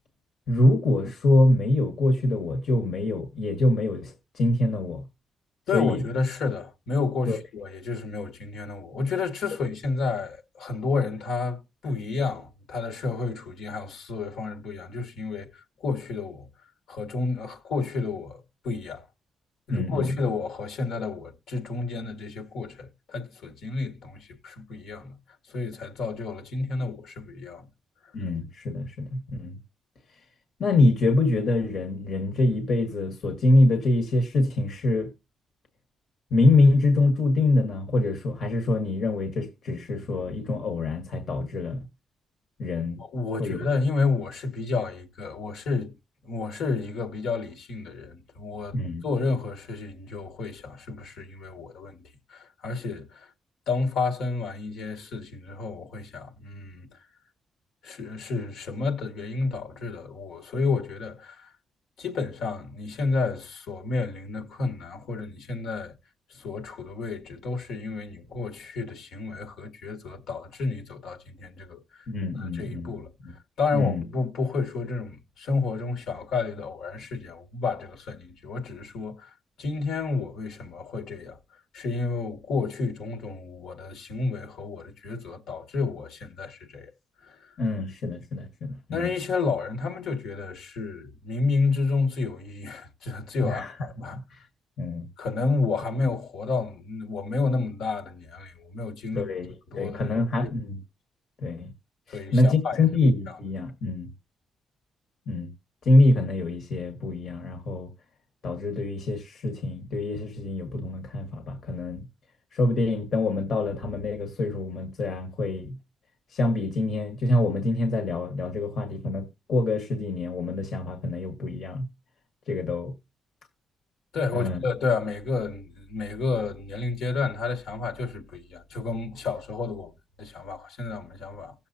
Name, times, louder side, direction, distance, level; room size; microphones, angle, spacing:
voice 1, 0.5-5.0 5.7-6.0 7.3-7.4 19.7-20.1 28.1-29.5 30.6-35.1 36.3-41.8 42.6-43.0 43.4-43.6 48.7-49.0 72.1-72.9 73.7-74.0 87.6-89.1 93.4-93.7 94.1-94.2 94.8-95.1 99.1-100.8 101.4-101.7 102.1-104.1 105.3-105.5 105.8-107.9 108.4-112.1 112.5-115.8 116.3-121.9 122.5-122.9 124.3-124.6, left 2 dB, 55° left, 1.5 m, -25 dB
voice 2, 5.7-15.5 15.8-16.5 16.9-19.1 19.7-25.2 25.5-27.7 43.0-45.9 46.2-52.0 52.3-53.3 53.7-57.0 57.8-61.5 62.0-65.9 66.3-72.1 72.4-81.4 81.7-86.9 87.2-87.5 88.9-94.2 95.2-99.3 99.7-100.1 100.4-100.5 102.1-102.9 103.3-103.4 124.1-131.5, left 4 dB, 80° left, 1.9 m, -30 dB
16.5 x 7.2 x 2.8 m
cardioid pair, 135°, 0 cm